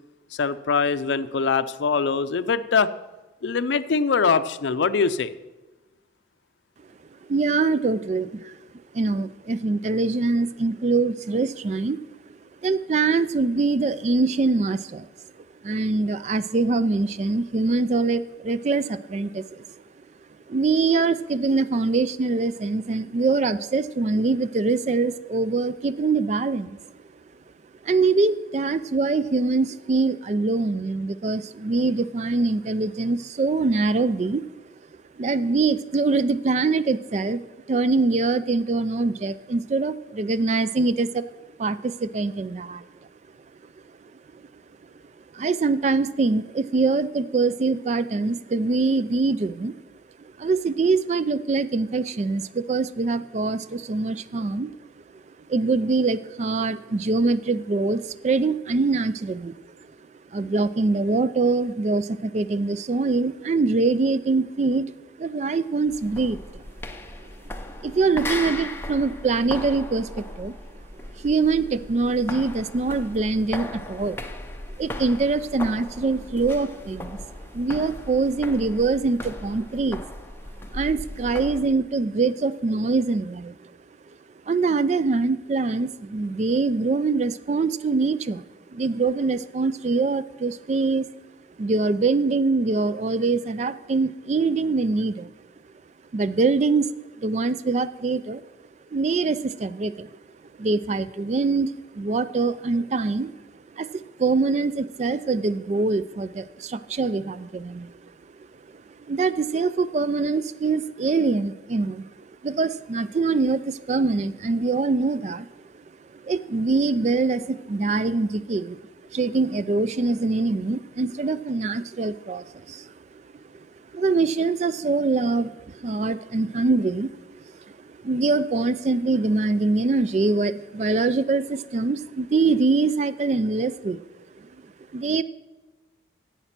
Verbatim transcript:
surprise when collapse follows. If it uh, limiting were optional, what do you say? Yeah, totally. You know, if intelligence includes restraint, then plants would be the ancient masters. And uh, as you have mentioned, humans are like reckless apprentices. We are skipping the foundational lessons and we are obsessed only with the results over keeping the balance. And maybe that's why humans feel alone, you know, because we define intelligence so narrowly that we excluded the planet itself, turning Earth into an object instead of recognizing it as a participant in the act. I sometimes think if Earth could perceive patterns the way we do, our cities might look like infections because we have caused so much harm. It would be like hard geometric growths spreading unnaturally, uh, blocking the water, though suffocating the soil, and radiating heat that life once breathed. If you're looking at it from a planetary perspective, human technology does not blend in at all. It interrupts the natural flow of things. We are forcing rivers into concrete and skies into grids of noise and light. On the other hand, plants, they grow in response to nature. They grow in response to earth, to space. They are bending, they are always adapting, yielding when needed. But buildings, the ones we have created, they resist everything. They fight wind, water, and time as if permanence itself is the goal for the structure we have given it. That desire for permanence feels alien, you know, because nothing on earth is permanent, and we all know that. If we build as if daring decay, treating erosion as an enemy instead of a natural process. The machines are so loud, hard, and hungry. They are constantly demanding energy, while biological systems they recycle endlessly. They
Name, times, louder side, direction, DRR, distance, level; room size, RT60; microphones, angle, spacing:
voice 1, 0.3-2.9 3.4-5.3, left 5 dB, 70° left, 14 dB, 0.5 m, -23 dB
voice 2, 7.3-8.6 8.9-12.0 12.6-15.1 15.6-19.6 20.5-26.8 27.8-34.5 35.2-37.4 37.7-41.3 41.6-42.9 45.3-49.8 50.2-54.7 55.5-59.5 60.3-66.6 67.8-70.6 71.1-74.2 74.8-77.2 77.5-80.0 80.7-83.7 84.5-88.4 88.7-91.0 91.6-95.3 96.1-96.9 97.2-98.4 98.9-100.1 100.6-103.3 103.7-107.9 109.1-115.5 115.7-115.8 116.1-118.8 119.1-122.9 123.3-123.4 123.9-134.0 134.4-134.5 134.9-135.2, right 3 dB, 35° right, 14 dB, 0.3 m, -24 dB
sound 1, 65.9-81.7, left 1 dB, 10° left, 0.6 m, -37 dB
11.0 x 7.9 x 5.8 m, 1.1 s
head